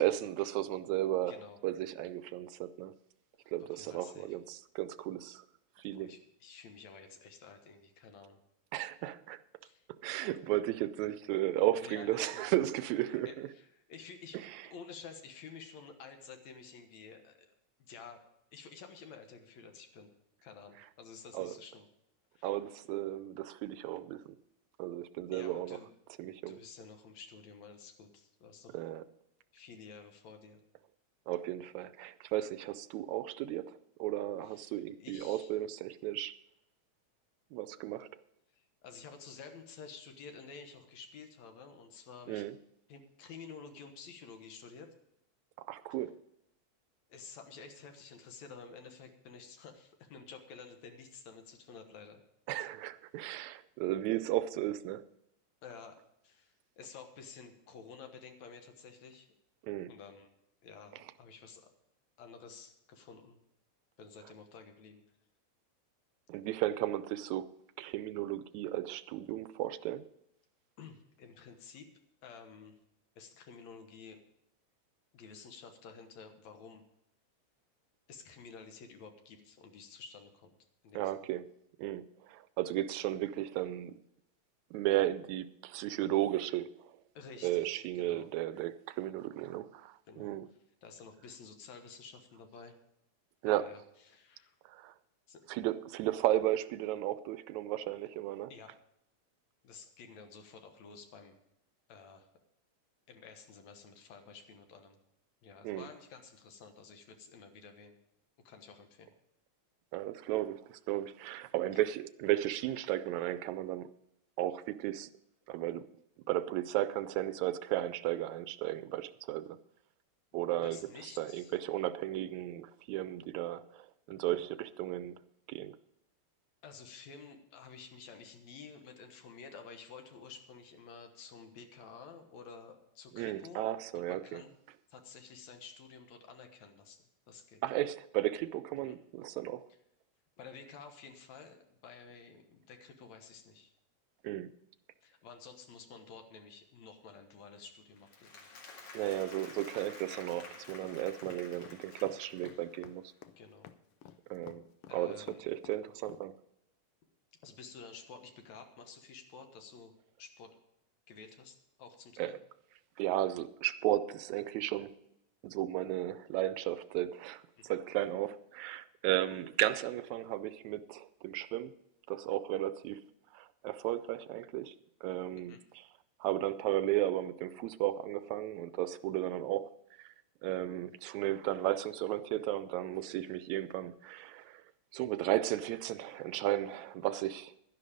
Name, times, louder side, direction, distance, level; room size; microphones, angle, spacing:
voice 1, 0.0-1.4 1.6-2.9 3.5-5.4 5.8-6.1 8.7-9.4 10.0-13.5 14.3-14.6 21.3-21.5 22.4-24.4 24.8-25.8 26.2-26.6 28.7-29.0 31.3-36.3 37.5-38.1 42.3-42.5 45.6-46.2 52.5-55.0 59.6-59.9 66.3-67.5 67.8-70.1 80.9-81.5 81.8-84.0 84.7-86.9 87.4-90.5 93.4-93.7 94.7-94.9 95.5-98.5 105.6-105.9 109.9-113.9 114.4-115.1 115.5-115.9 116.3-119.6 120.3-125.2 125.5-125.8 133.1-134.4 137.6-139.7 144.2-144.5 148.9-153.0 154.3-156.4 162.2-162.3 163.0-164.9 165.4-171.7 172.1-173.0 173.3-174.7 175.0-175.8 176.2-179.7 180.0-180.1 180.4-184.6 184.9-187.5, right 14 dB, 80° right, 1.9 m, -34 dB
voice 2, 1.3-1.6 3.6-4.4 5.9-8.4 9.6-9.9 11.7-12.4 13.1-17.5 17.8-18.2 18.5-20.1 20.4-21.9 22.3-22.6 25.3-25.9 26.5-28.8 29.5-30.6 34.4-35.5 38.5-42.5 42.9-44.9 47.1-52.2 55.6-59.3 59.9-60.3 60.6-61.7 62.2-63.4 64.0-65.0 70.8-71.9 72.2-72.8 73.2-74.2 75.1-76.8 78.1-80.5 80.8-81.3 87.1-88.3 90.1-90.3 90.8-92.8 93.4-93.8 94.1-94.6 95.3-95.4 98.5-98.7 99.6-101.4 101.9-102.3 103.1-105.0 105.4-108.0 108.4-109.1 120.6-121.6 126.6-133.6 133.9-134.6 134.9-137.6 138.8-139.0 140.4-143.7 145.0-148.3 153.4-153.7 154.0-154.2 154.9-155.4 157.4-159.9 160.2-160.5 161.1-162.4 167.6-167.8 175.3-175.6, left 5 dB, 70° left, 2.5 m, -51 dB
Applause, 148.0-153.0, left 3 dB, 55° left, 3.2 m, -51 dB
sound 1, 150.8-156.2, left 10 dB, 90° left, 1.2 m, -52 dB
11.5 x 10.5 x 5.0 m
omnidirectional pair, 3.3 m